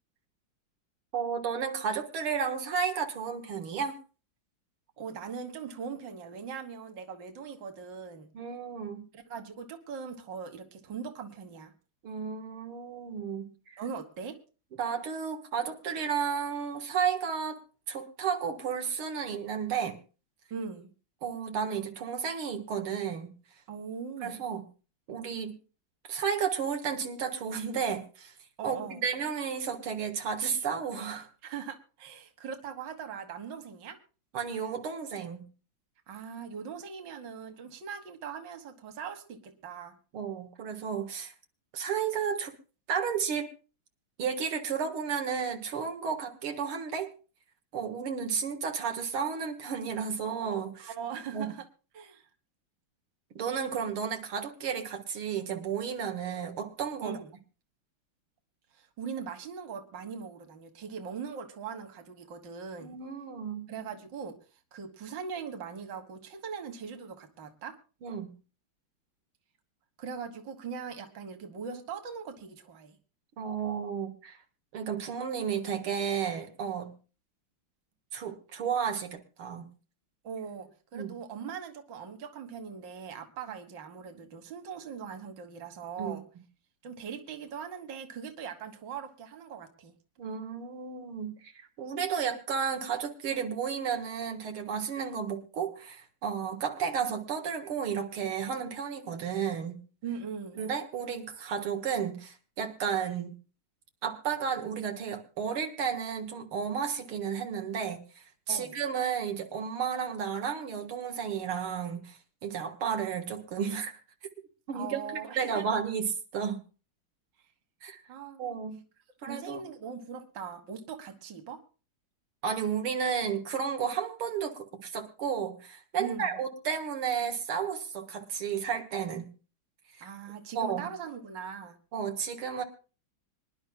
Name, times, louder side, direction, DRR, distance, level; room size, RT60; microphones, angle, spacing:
voice 1, 1.1-3.9 8.3-9.0 12.0-13.8 14.8-17.6 17.9-20.0 21.2-23.3 24.2-24.6 25.1-25.5 26.1-28.3 28.6-31.3 34.3-35.5 40.1-41.3 41.7-42.5 42.9-43.5 44.2-47.1 47.7-50.9 51.3-51.5 53.4-57.2 62.8-63.7 68.0-68.4 73.4-74.4 74.7-76.9 78.1-79.7 80.9-81.1 86.0-86.2 90.2-91.5 91.8-99.8 100.6-103.4 104.0-114.0 114.7-115.0 115.4-116.1 116.3-116.6 117.8-118.0 118.4-118.8 119.2-119.6 122.4-129.3 130.0-130.1 130.6-130.9 131.9-132.6, right 7 dB, 90° right, 4 dB, 2.4 m, -32 dB
voice 2, 5.0-8.3 9.1-11.7 13.8-14.4 20.5-20.9 23.7-24.4 28.6-29.0 31.4-34.0 36.1-40.0 50.8-51.7 51.9-52.3 57.0-57.3 58.7-63.0 63.7-67.8 70.0-73.0 80.2-86.2 86.8-89.9 100.0-100.6 108.5-108.7 114.7-115.8 118.1-118.4 119.3-121.6 126.0-126.4 130.0-131.8, right 6 dB, 60° right, 6 dB, 2.1 m, -40 dB
25.5 x 11.0 x 2.2 m, 0.35 s
omnidirectional pair, 2.3 m